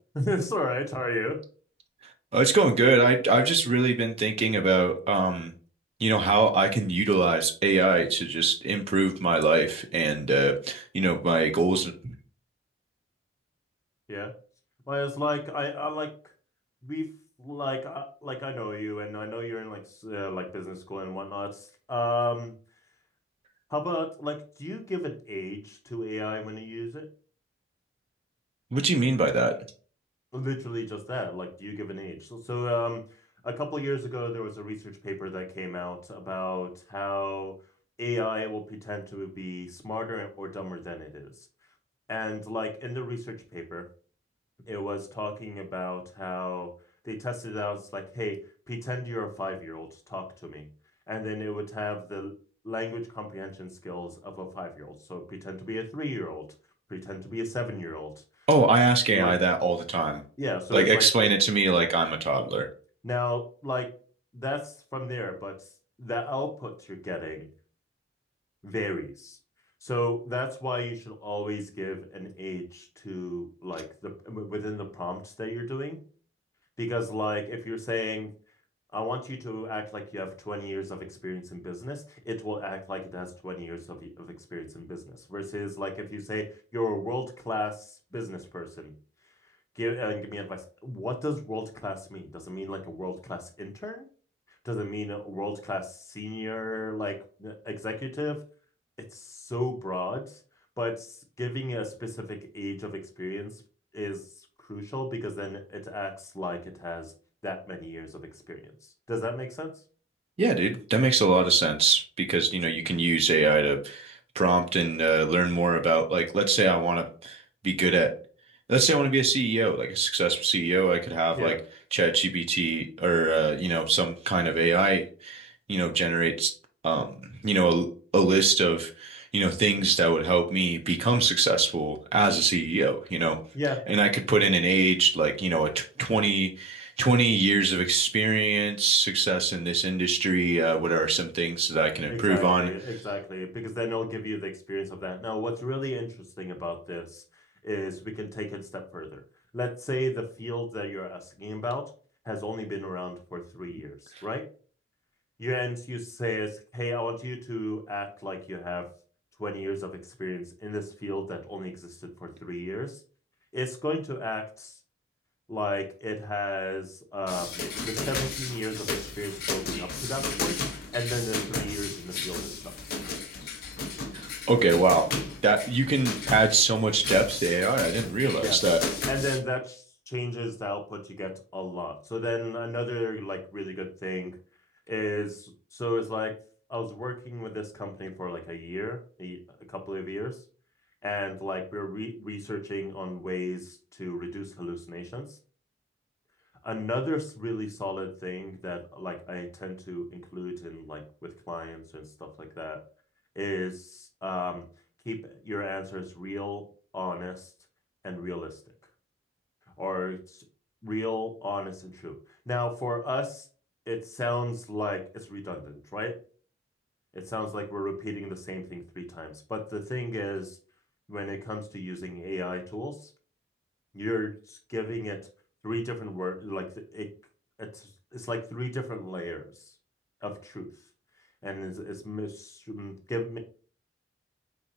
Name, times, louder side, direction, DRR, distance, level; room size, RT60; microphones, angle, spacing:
voice 1, 0.1-1.4 14.1-14.3 14.9-16.3 16.8-17.1 17.4-22.5 23.7-27.1 30.3-33.0 33.4-37.5 38.0-41.3 42.1-43.8 44.7-46.7 47.0-48.4 48.7-50.7 51.1-52.3 52.6-56.4 56.9-58.1 59.1-59.3 60.4-61.1 63.0-63.9 64.3-65.5 66.0-67.5 68.6-69.4 69.8-76.0 76.8-78.3 78.9-86.5 86.7-88.9 89.8-94.1 94.6-98.4 99.1-100.4 100.8-103.5 103.9-107.1 107.4-108.2 108.5-108.7 109.1-109.7 121.3-121.6 133.5-133.8 142.1-149.2 149.5-151.8 152.2-154.4 155.4-158.8 159.4-163.0 163.5-164.8 165.5-170.6 170.9-172.7 178.4-178.6 179.1-184.4 184.9-186.3 186.7-190.4 191.0-195.4 196.6-201.0 201.5-202.8 203.4-204.6 205.1-206.6 206.9-207.5 208.0-208.6 209.8-210.4 210.8-212.1 212.5-213.4 213.9-216.1 217.1-220.6 221.1-223.1 223.9-225.2 225.6-226.6 226.9-227.1 227.7-229.4 230.2-230.7 231.4-233.4, left 1 dB, 15° left, 4 dB, 0.7 m, -34 dB
voice 2, 2.3-5.5 6.0-12.1 28.7-29.5 58.5-60.2 60.7-62.7 110.4-117.4 117.6-118.1 118.7-121.5 121.9-126.5 126.8-127.2 127.4-127.9 128.1-133.4 133.9-142.7 174.1-175.1 175.4-178.8, right 3 dB, 35° right, 6 dB, 0.4 m, -23 dB
sound 1, 167.3-179.4, left 4 dB, 55° left, 0.6 m, -34 dB
4.2 x 3.7 x 2.6 m, 0.39 s
head